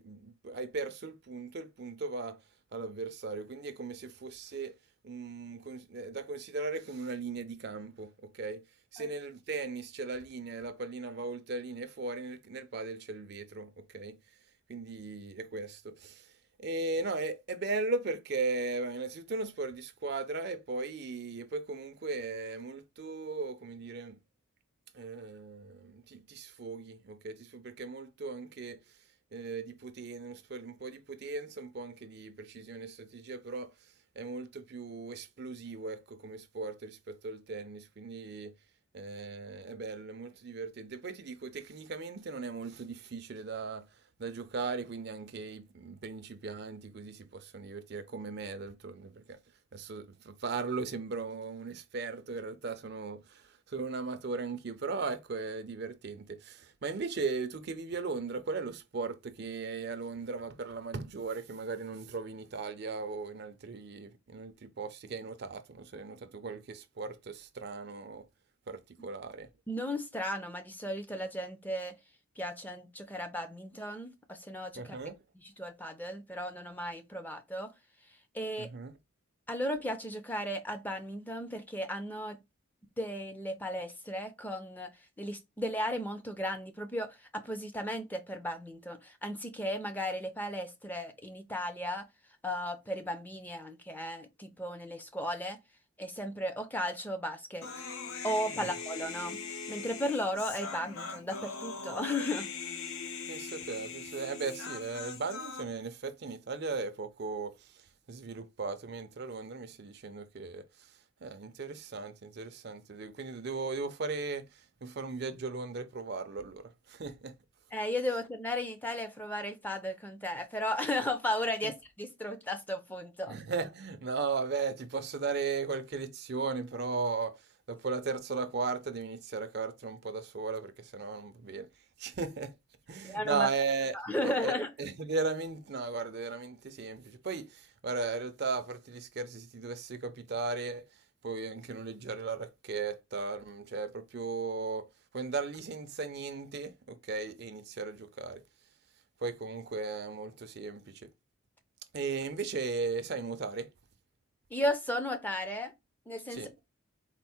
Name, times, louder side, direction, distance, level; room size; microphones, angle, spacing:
voice 1, 0.0-2.4 2.7-4.8 5.0-8.6 8.9-14.2 14.7-16.3 16.6-24.2 24.9-28.8 29.3-33.7 34.2-38.5 38.9-43.9 44.2-49.4 49.7-68.2 68.7-69.5 74.7-75.2 78.6-79.0 98.5-98.7 103.3-110.9 111.2-117.3 123.3-131.7 132.0-132.5 132.9-133.9 134.2-140.9 141.2-144.9 145.1-148.4 149.2-151.1 151.9-153.7 156.3-156.5, right 4 dB, 50° right, 0.5 m, -37 dB
voice 2, 69.7-72.0 72.4-75.0 75.4-77.7 78.3-78.7 79.5-82.4 83.0-84.9 85.2-92.1 92.4-95.6 96.0-97.7 98.2-99.4 99.7-102.5 117.7-123.3 133.0-133.5 133.9-134.7 154.5-155.7 156.1-156.6, left 1 dB, 10° left, 0.5 m, -35 dB
Human voice, 97.6-105.6, left 5 dB, 85° left, 0.9 m, -41 dB
4.4 x 2.0 x 4.2 m
head